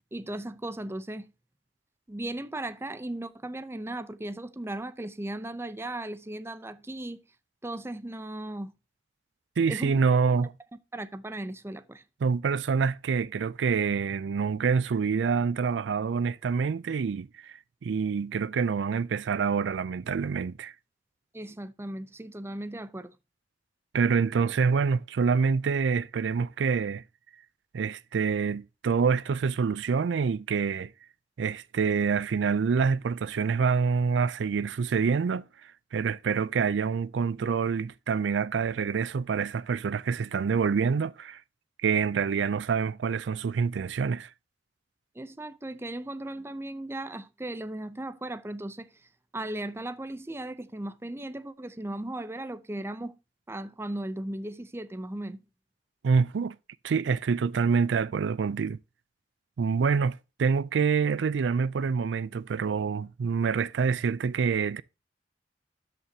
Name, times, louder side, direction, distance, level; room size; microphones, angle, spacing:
voice 1, 0.1-1.3 2.1-7.2 7.6-8.7 9.7-10.3 10.9-12.0 21.3-23.1 45.1-48.9 49.3-53.1 53.5-55.4, right 1 dB, 15° right, 0.6 m, -37 dB
voice 2, 9.6-10.5 12.2-20.7 23.9-27.0 27.7-30.9 31.4-41.4 41.8-44.3 56.0-56.6 56.8-58.8 59.6-64.8, right 5 dB, 85° right, 0.4 m, -26 dB
12.5 x 5.6 x 2.8 m
head